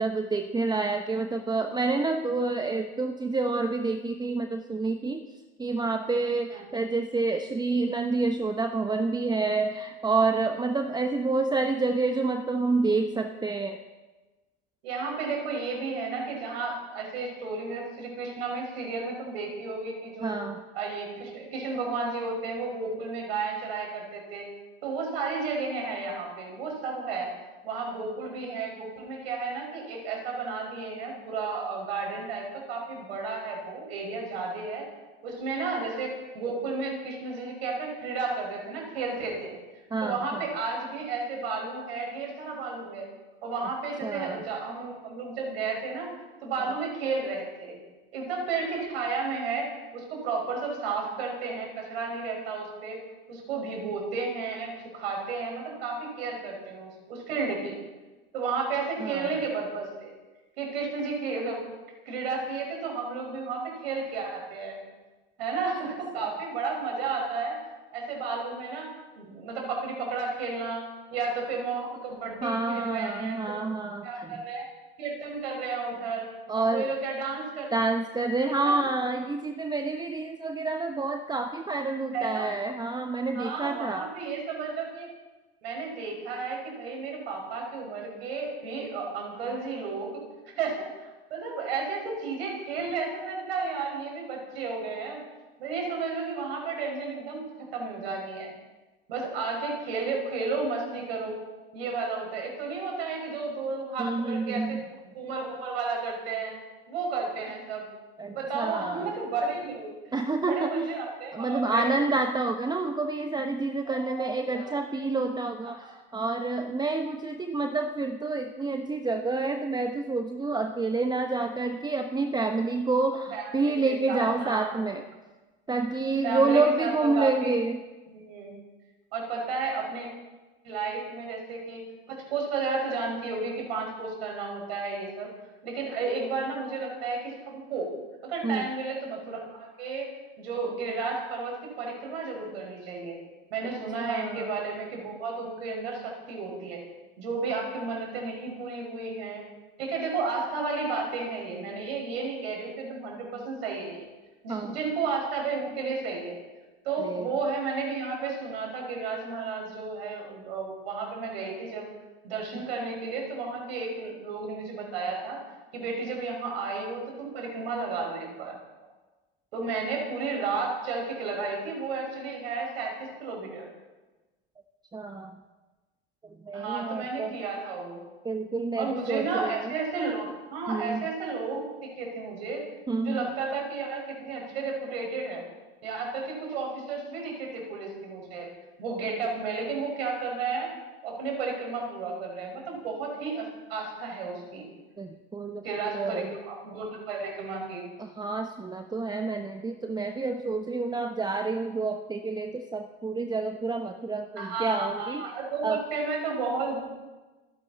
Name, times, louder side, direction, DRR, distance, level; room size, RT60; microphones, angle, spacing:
voice 1, 0.0-5.3 5.6-13.8 20.2-20.6 39.9-40.5 44.0-44.4 46.6-46.7 59.0-59.4 66.3-66.4 72.4-74.5 76.5-76.9 77.7-84.1 104.0-104.8 108.2-109.1 110.1-111.0 111.3-125.0 125.7-127.8 138.4-138.7 144.0-144.5 154.5-154.8 157.0-157.3 174.9-175.3 176.2-177.4 178.2-179.7 180.7-181.1 182.9-183.3 195.0-195.6 195.9-196.3 198.0-205.2 205.6-205.9, right 3 dB, 15° right, 6 dB, 1.0 m, -28 dB
voice 2, 14.8-20.4 20.7-24.5 24.8-27.3 27.6-34.9 35.2-39.5 40.0-43.1 43.4-46.1 46.4-47.8 48.1-49.7 49.9-53.0 53.3-57.8 58.3-60.1 60.6-61.6 62.1-64.8 65.4-67.6 67.9-68.9 69.2-70.8 71.1-73.4 74.0-74.7 75.0-76.3 76.7-77.7 78.5-78.8 82.1-82.5 83.4-85.1 85.6-90.2 90.6-95.2 95.6-97.4 97.7-98.5 99.1-101.4 101.7-104.8 105.1-106.5 106.9-107.9 108.3-110.1 110.5-111.8 113.9-114.7 115.8-115.9 123.3-124.8 126.2-127.5 128.1-128.5 129.1-130.1 130.6-131.8 132.1-135.3 135.6-137.9 138.2-140.1 140.4-143.2 143.5-146.8 147.2-149.4 149.8-154.1 154.4-156.4 156.8-161.9 162.2-165.4 165.7-168.6 169.5-172.9 173.2-173.7 176.5-178.0 178.8-182.6 183.0-185.4 185.8-188.5 188.8-190.7 191.0-194.7 195.6-197.8 204.4-206.8, right 4 dB, 75° right, 1 dB, 5.7 m, -32 dB
28.5 x 10.5 x 4.2 m, 1.2 s
hypercardioid pair, 90°, 31 cm